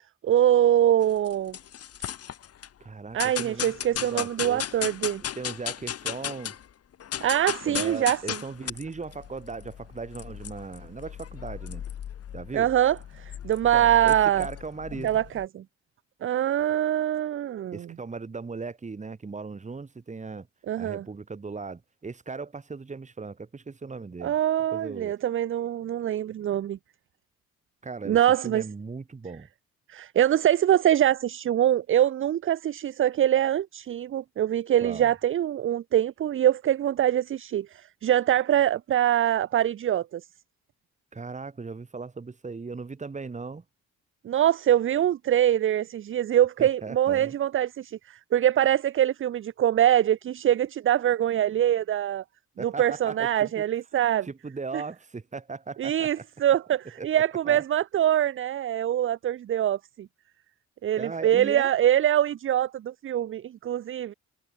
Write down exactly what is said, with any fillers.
O. Caraca, Ai, tem o gente, eu esqueci o do nome do ator. ator dele. Tem o Zac Efron. Ah, sim, É, já eles sim. são vizinhos de uma faculdade. Uma faculdade não, de uma. Negócio de faculdade, né? Já viu? Aham. De Então, esse uma. cara que é o marido. Aquela casa. Ah. Esse que é o marido da mulher que, né, que moram juntos e tem a, a Aham. República do lado. Esse cara é o parceiro do James Franco. É que eu esqueci o nome dele. Depois Olha, eu eu. também não, não lembro o nome. Cara, esse Nossa, filme é mas muito bom. eu não sei se você já assistiu um. Eu nunca assisti, só que ele é antigo. Eu vi que ele já Qual? tem um, um tempo e eu fiquei com vontade de assistir. Jantar pra, pra, para Idiotas. Caraca, eu já ouvi falar sobre isso aí. Eu não vi também, não. Nossa, eu vi um trailer esses dias e eu fiquei morrendo de vontade de assistir. Porque parece aquele filme de comédia que chega a te dar vergonha alheia da, do personagem Tipo, ali, sabe? tipo The Office. Isso! E é com o mesmo ator, né? É o ator de The Office. Ele, Ah, ele, e é, é? ele é o idiota do filme, inclusive.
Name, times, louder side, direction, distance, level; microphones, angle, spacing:
voice 1, 0.2-1.6 3.1-5.2 7.2-8.4 12.5-14.5 15.0-15.6 16.2-17.9 20.7-21.0 24.2-26.8 28.0-28.7 29.9-40.2 44.2-52.2 52.6-54.3 54.7-54.8 55.8-60.1 60.8-64.1, right 11 dB, 45° right, 0.5 m, -24 dB
sound 1, 1.0-2.7 3.2-6.6 6.9-15.5, left 9 dB, 55° left, 1.3 m, -36 dB
voice 2, 2.8-4.6 5.4-6.5 7.7-11.9 12.3-12.7 13.7-15.1 17.7-20.5 20.8-24.4 24.7-25.1 27.8-28.2 28.4-29.5 34.8-35.1 41.1-43.6 46.6-47.3 52.6-53.6 54.2-56.2 57.0-57.6 60.9-61.7, right 4 dB, 25° right, 1.8 m, -38 dB
cardioid pair, 90°, 30 cm